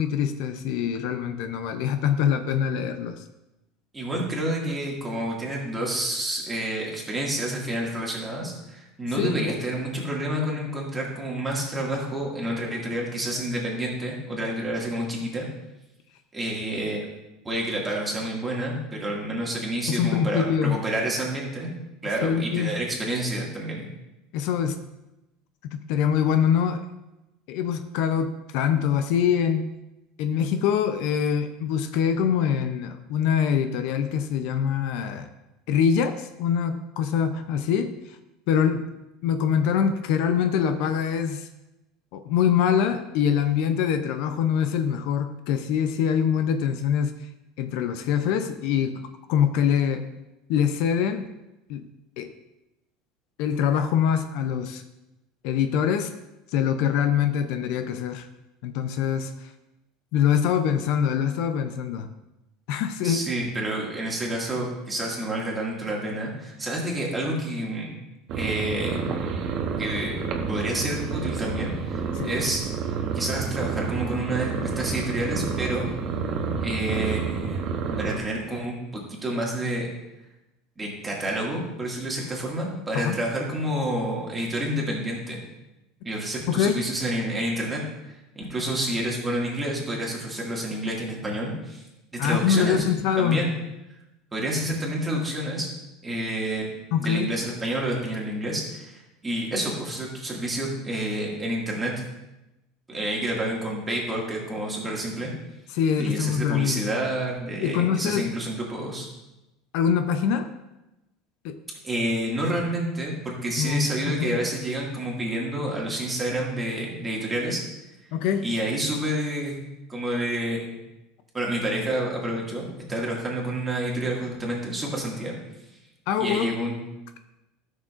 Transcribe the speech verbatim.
muy triste si realmente no valía tanto la pena leerlos. Igual creo de que como tienes dos eh, experiencias al final relacionadas, no deberías Sí, tener mucho problema con encontrar como más trabajo en otra editorial, quizás independiente, otra editorial así como chiquita. Eh, puede que la paga no sea muy buena, pero al menos al es inicio un como para principio. recuperar ese ambiente, claro, y Sí, tener experiencia también. eso es, estaría muy bueno, ¿no? He buscado tanto así en, en México, eh, busqué como en una editorial que se llama Rillas, una cosa así, pero me comentaron que realmente la paga es muy mala y el ambiente de trabajo no es el mejor, que sí, sí hay un buen de tensiones entre los jefes y como que le, le ceden eh, el trabajo más a los editores de lo que realmente tendría que ser. Entonces, lo he estado pensando, lo he estado pensando. Sí, Sí, pero en este caso quizás no valga tanto la pena. ¿Sabes de que algo que, eh, que podría ser útil también es quizás trabajar como con una de estas editoriales, pero eh, para tener como un poquito más de, de catálogo, por decirlo de cierta forma, para ajá, trabajar como editor independiente y ofrecer ok, tus servicios en, en internet. Incluso si eres bueno en inglés, podrías ofrecerlos en inglés y en español. De ah, no lo había traducciones pensado. también. Podrías hacer también traducciones eh, Ok, del inglés al español o del español al inglés. Y eso, ofrecer tu servicio eh, en internet. Eh, hay que te paguen con PayPal, que es como súper simple. sí, he Y visto haces de mucho de eso. publicidad, ¿Y eh, quizás conoces incluso en grupos. alguna página? Eh, Eh, no realmente, porque sí he no, sabido ok, que a veces llegan como pidiendo a los Instagram de, de editoriales. ok, Y ahí supe de- como de... Bueno, mi pareja aprovechó, estaba trabajando con una editorial justamente en su pasantía. ah, Y ahí llegó wow, un...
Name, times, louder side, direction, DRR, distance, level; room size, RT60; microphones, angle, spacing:
voice 1, 0.0-3.2 9.1-9.4 19.9-20.8 22.2-22.8 24.3-24.8 25.7-26.8 27.5-29.7 30.2-35.3 35.7-37.9 38.5-38.8 39.2-41.5 42.1-47.1 47.6-50.0 50.5-51.3 51.7-51.9 52.2-52.3 53.4-54.8 55.4-56.1 56.5-58.3 58.6-59.3 60.1-62.1 62.7-63.3 72.1-72.3 82.9-83.2 86.5-86.9 92.2-93.4 96.9-97.3 105.7-106.9 107.6-108.3 109.7-110.5 111.4-111.6 113.6-114.4 118.1-118.5 126.1-126.5, left 8 dB, 65° left, 9 dB, 0.6 m, -24 dB
voice 2, 3.9-15.5 16.3-17.1 17.4-21.7 22.0-23.9 63.0-68.0 68.3-69.0 69.8-72.6 73.1-75.9 76.6-77.7 78.0-79.9 80.8-85.4 86.0-87.8 88.4-91.8 92.1-92.8 93.2-93.5 94.3-95.7 96.0-101.9 102.9-105.3 106.0-109.1 111.8-117.6 118.4-119.6 119.9-120.8 121.3-125.4 126.2-126.8, right 1 dB, 15° right, -3 dB, 2.1 m, -29 dB
sound 1, 68.3-78.2, right 5 dB, 45° right, 0.9 m, -29 dB
12.5 x 6.4 x 2.5 m, 0.96 s
supercardioid pair, 135°, 0 cm